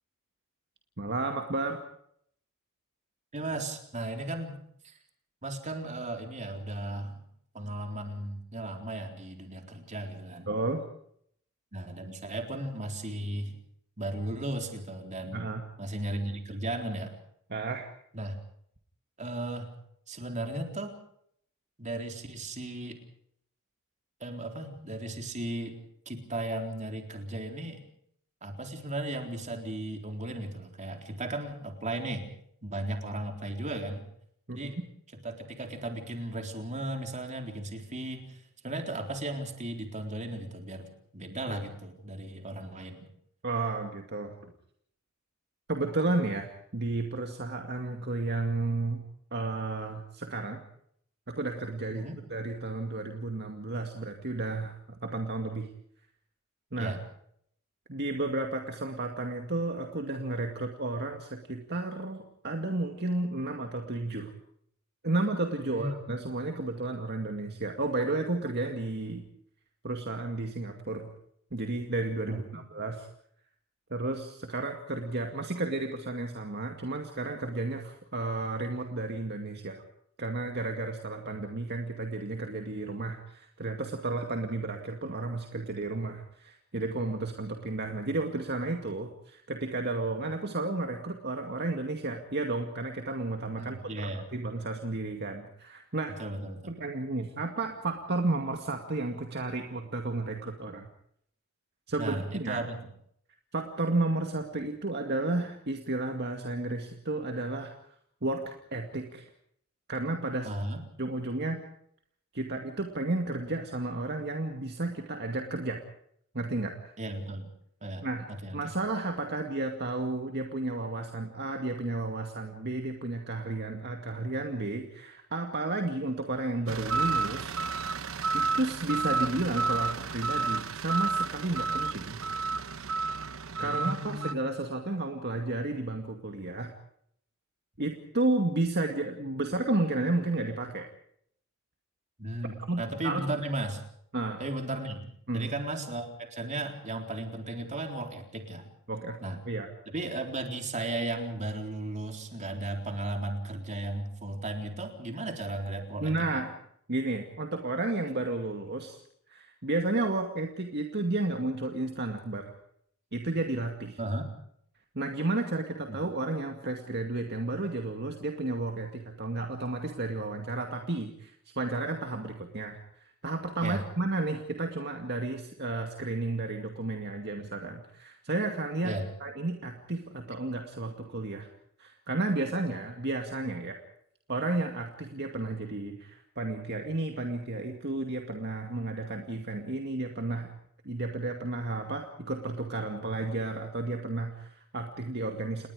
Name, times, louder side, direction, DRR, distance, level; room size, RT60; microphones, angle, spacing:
voice 1, 1.0-1.8 10.5-10.8 15.3-15.6 17.5-17.9 34.5-34.7 43.4-44.4 45.7-49.0 49.3-50.6 51.3-55.7 56.7-56.9 57.9-64.3 65.0-69.2 69.8-71.1 71.5-73.1 73.9-79.8 80.2-96.2 96.7-100.9 101.9-102.7 103.5-107.7 108.2-109.3 109.9-110.5 111.0-111.6 112.3-115.8 116.3-116.9 118.0-118.3 118.5-127.6 128.3-132.2 133.6-136.7 137.8-140.9 142.7-143.3 144.1-144.4 145.3-145.5 148.9-149.2 149.5-149.7 156.0-156.5 156.9-159.0 159.3-162.5 163.1-164.0 164.9-181.5 181.8-183.8 184.3-190.5 190.9-195.7, right 2 dB, 50° right, 4 dB, 2.2 m, -32 dB
voice 2, 3.3-4.6 4.8-4.9 5.4-7.2 7.5-10.5 11.7-13.5 14.0-15.5 15.8-17.1 18.1-18.4 19.2-19.7 20.1-21.0 21.8-23.0 24.2-25.7 26.1-27.8 28.4-32.3 32.6-34.0 34.5-34.8 35.2-43.1 51.9-52.2 56.8-57.0 65.7-65.9 72.3-72.6 93.6-94.3 96.2-96.7 102.0-102.9 110.4-110.8 117.0-117.5 117.8-118.7 133.6-134.4 142.2-143.8 144.4-145.1 145.3-148.7 149.2-149.4 149.9-156.4 164.0-164.3 165.9-166.0 173.6-173.8 178.8-179.1, right 1 dB, 35° right, 4 dB, 4.0 m, -35 dB
sound 1, 126.7-134.3, right 4 dB, 70° right, 1.0 m, -31 dB
29.5 x 20.0 x 5.0 m, 0.67 s
head